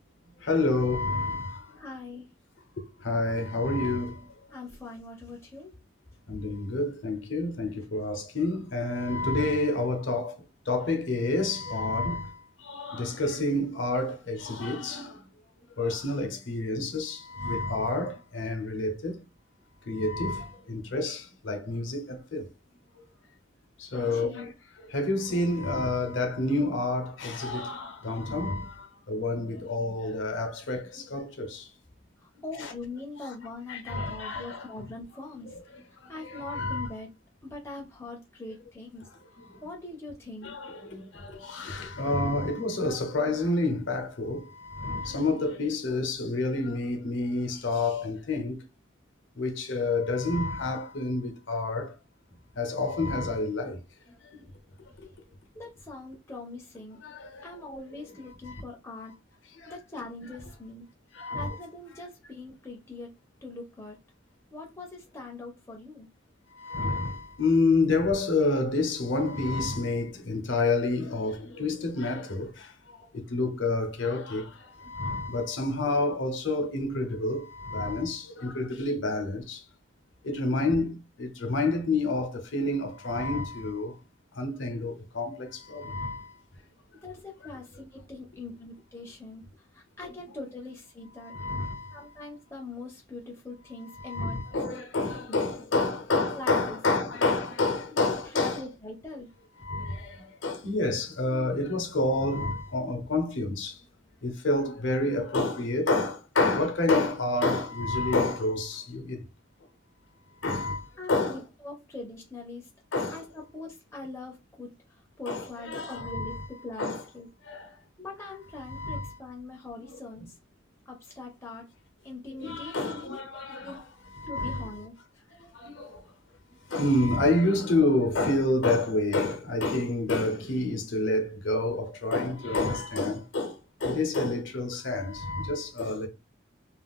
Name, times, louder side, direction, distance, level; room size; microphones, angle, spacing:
voice 1, 0.4-1.7 2.8-4.2 6.3-10.3 10.7-12.3 12.6-15.2 15.8-19.2 19.9-22.5 23.8-24.5 24.9-31.6 32.6-32.7 33.7-34.7 35.5-35.8 36.2-36.9 40.4-48.6 49.4-51.9 52.6-53.8 57.0-57.5 58.5-58.6 59.6-59.7 61.1-61.6 66.6-72.7 73.1-74.5 74.8-79.6 80.2-83.9 84.4-86.3 91.2-92.0 94.0-98.6 99.6-103.7 104.2-109.2 110.4-111.4 112.9-113.2 115.3-116.4 116.8-117.0 117.5-117.7 118.6-119.1 122.4-123.8 124.1-124.7 125.5-126.0 126.7-133.6 133.8-136.1, left 2 dB, 70° left, 0.7 m, -29 dB
voice 2, 1.8-2.3 4.5-5.7 23.9-24.4 32.2-35.6 35.9-37.1 37.4-39.1 39.6-40.6 52.3-52.4 54.3-54.5 55.5-57.0 57.4-59.1 59.7-60.9 61.3-63.1 63.4-64.0 64.5-66.1 87.0-89.4 89.7-91.3 91.9-94.7 95.3-95.4 96.3-96.8 97.1-97.2 97.9-99.3 111.0-112.7 113.1-117.3 118.0-120.3 120.9-121.7 122.0-123.8 124.3-125.3, left 2 dB, 15° left, 0.4 m, -42 dB
2.4 x 2.2 x 3.5 m
head